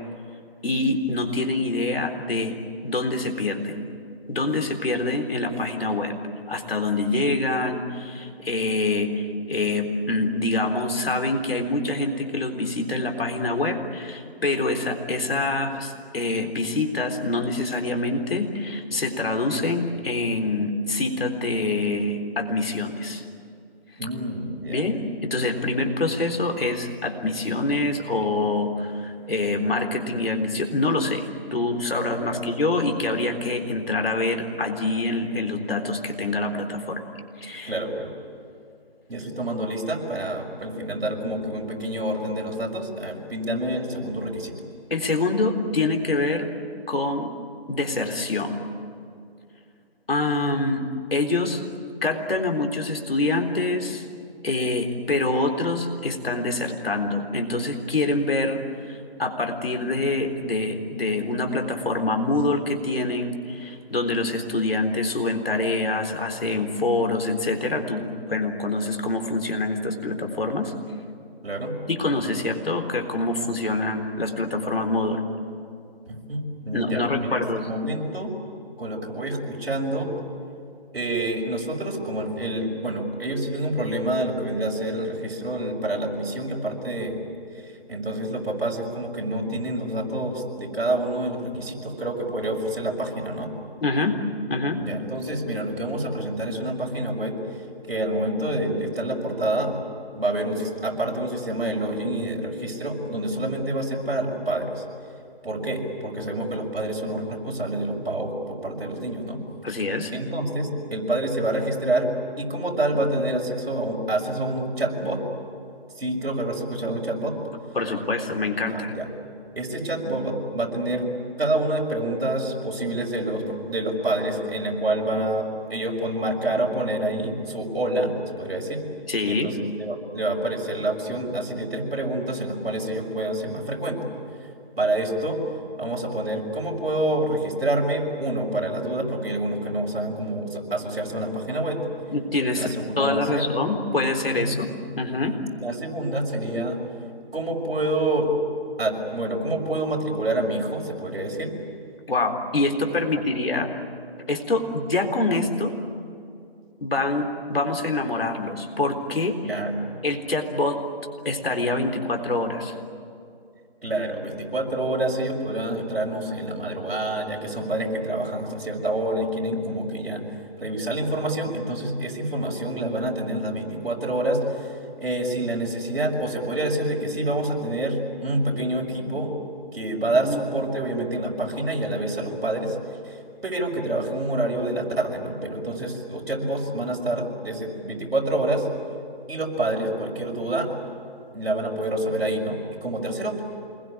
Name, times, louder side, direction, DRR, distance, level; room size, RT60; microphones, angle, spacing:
voice 1, 0.6-2.5 2.8-3.8 4.3-6.2 6.5-23.2 24.7-37.1 37.4-37.7 44.9-46.5 46.9-47.3 47.7-48.6 50.1-51.6 52.0-54.1 54.4-58.6 58.9-70.7 71.9-75.2 76.7-77.7 93.8-94.2 94.5-94.8 109.6-110.1 117.7-118.9 129.1-129.5 142.1-144.7 145.0-145.4 152.1-153.7 154.3-155.7 156.8-159.6 160.0-160.8 161.2-162.8 180.2-180.4, left 2 dB, 65° left, 4 dB, 3.8 m, -25 dB
voice 2, 24.0-24.8 32.3-32.4 37.7-38.1 39.1-44.6 71.4-71.7 76.1-78.3 78.8-80.1 80.9-87.2 87.6-93.5 94.8-97.4 97.9-99.8 100.1-104.8 105.4-109.4 110.1-112.1 112.4-115.2 116.0-117.3 118.7-119.1 119.6-121.1 121.4-128.8 129.3-134.1 134.8-135.4 135.8-141.8 142.5-143.5 144.4-144.5 145.4-146.8 147.3-148.3 148.8-151.5 153.1-153.3 159.4-160.0 163.8-170.2 170.6-179.3 179.7-182.8 183.0-188.7 189.3-190.7 191.3-193.4, right 1 dB, 70° right, 2 dB, 6.1 m, -27 dB
27.0 x 21.0 x 9.9 m, 2.4 s
figure-of-eight pair, 165°, 31 cm